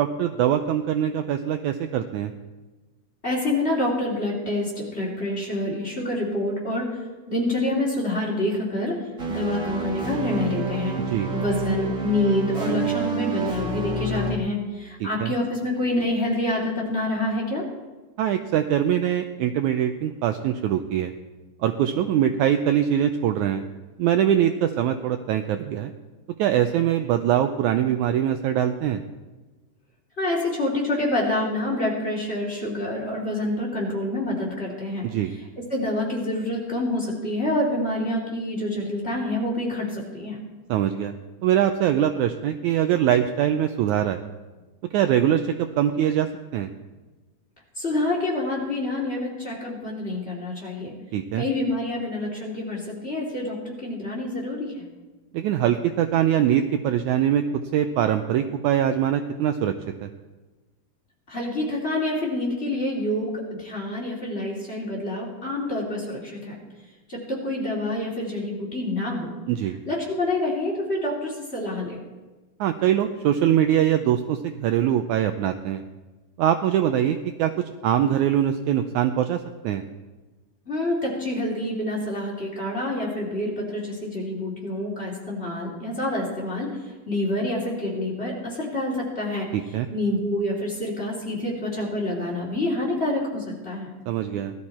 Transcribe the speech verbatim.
Doctor दवा कम करने का फैसला कैसे करते हैं? ऐसे में ना doctor blood test, blood pressure या शुगर रिपोर्ट और दिनचर्या में सुधार देखकर दवा कम करने का निर्णय लेते जी, हैं। वजन, नींद और लक्षणों में बदलाव भी देखे जाते हैं। ठीक है। आपके ऑफिस में कोई नई हेल्दी आदत अपना रहा है क्या? हाँ, एक सहकर्मी ने इंटरमिटेंट फास्टिंग शुरू की है और कुछ लोग मिठाई, तली चीज़ें छोड़ रहे हैं। मैंने भी नींद का समय थोड़ा तय कर लिया है। तो क्या ऐसे में बदलाव पुरानी बीमारी में असर डालते हैं? हाँ, ऐसे छोटे छोटे बदलाव ना ब्लड प्रेशर, शुगर और वजन पर कंट्रोल में मदद करते हैं। जी, इससे दवा की ज़रूरत कम हो सकती है और बीमारियां की जो जटिलताएं हैं वो भी घट सकती हैं। समझ गया। तो मेरा आपसे अगला प्रश्न है कि अगर लाइफ़स्टाइल में सुधार आए, तो क्या रेगुलर चेकअप कम किए जा सकते हैं? सुधार के बाद भी ना नियमित चेकअप बंद नहीं करना चाहिए। ठीक है। कई बीमारियां बिना लक्षण के बढ़ सकती हैं, इसलिए डॉक्टर की निगरानी जरूरी है। लेकिन हल्की थकान या नींद की परेशानी में खुद से पारंपरिक उपाय आज़माना कितना सुरक्षित है? हल्की थकान या फिर नींद के लिए योग, ध्यान या फिर लाइफस्टाइल बदलाव आमतौर पर सुरक्षित है, जब तक कोई दवा या फिर जड़ी बूटी ना हो। जी। लक्षण बने रहे तो फिर डॉक्टर से सलाह लें। हाँ, कई लोग सोशल मीडिया या दोस्तों से घरेलू उपाय अपनाते हैं। तो आप मुझे बताइए कि क्या कुछ आम घरेलू नुस्खे नुकसान पहुंचा सकते हैं? हम्म कच्ची हल्दी, बिना सलाह के काढ़ा या फिर बेलपत्र जैसी जड़ी बूटियों का इस्तेमाल या ज़्यादा इस्तेमाल लीवर या फिर किडनी पर असर डाल सकता है। ठीक है, नींबू या फिर सिरका सीधे त्वचा पर लगाना भी हानिकारक हो सकता है। समझ गया।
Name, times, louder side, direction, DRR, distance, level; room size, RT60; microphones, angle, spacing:
voice 1, 0.0-2.3 11.1-11.3 15.0-15.3 18.2-21.1 21.6-23.6 24.0-25.9 26.4-29.0 35.0-35.3 40.7-41.1 41.4-44.2 44.9-45.4 45.8-46.7 51.1-51.5 55.3-57.4 57.7-59.7 60.0-60.1 69.5-69.8 72.6-75.8 76.4-77.5 77.8-79.4 79.6-79.8 89.5-89.9 94.1-94.5, right 10 dB, 80° right, 7 dB, 1.8 m, -23 dB
voice 2, 3.2-7.0 7.3-11.0 11.3-17.6 30.2-35.1 35.3-40.4 47.8-50.9 51.3-54.9 61.3-66.6 67.1-69.3 69.9-72.0 80.7-86.8 87.1-89.5 89.9-93.9, left 1 dB, 20° left, -2 dB, 3.0 m, -27 dB
sound 1, 9.2-14.3, right 3 dB, 30° right, 1.7 m, -29 dB
19.0 x 12.5 x 4.3 m, 1.2 s
omnidirectional pair, 3.9 m